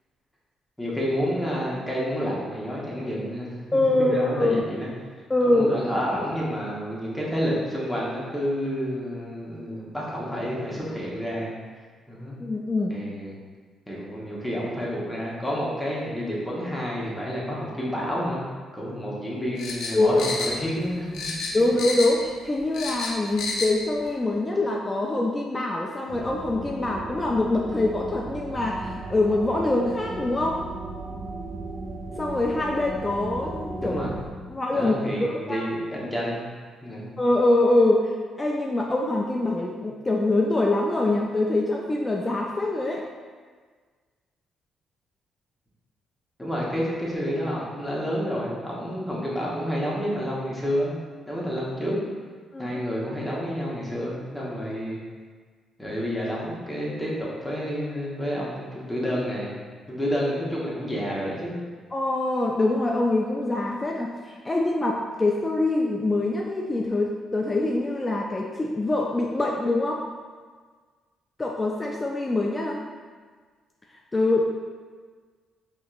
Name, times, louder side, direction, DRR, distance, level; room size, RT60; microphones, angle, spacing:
voice 1, 0.8-4.9 5.4-11.5 12.1-12.4 12.9-13.3 13.9-18.4 18.7-21.6 33.8-34.1 34.7-36.5 36.8-37.2 46.4-51.0 51.3-52.0 52.6-55.0 55.8-59.6 59.9-61.6, equal, 5° left, -6 dB, 1.0 m, -29 dB
voice 2, 3.7-4.7 5.3-5.8 12.4-13.1 19.9-20.2 21.5-30.6 32.2-34.0 34.5-35.7 37.2-43.0 52.5-52.8 61.9-70.0 71.4-72.8 74.1-74.5, left 2 dB, 20° left, -1 dB, 0.3 m, -24 dB
sound 1, 19.6-20.9 21.1-22.3 22.6-23.8 24.1-24.2, left 3 dB, 75° left, 0.5 m, -30 dB
sound 2, 26.1-34.3, right 2 dB, 30° right, 0.6 m, -36 dB
4.0 x 2.9 x 2.4 m, 1.5 s
cardioid pair, 90°, 0 cm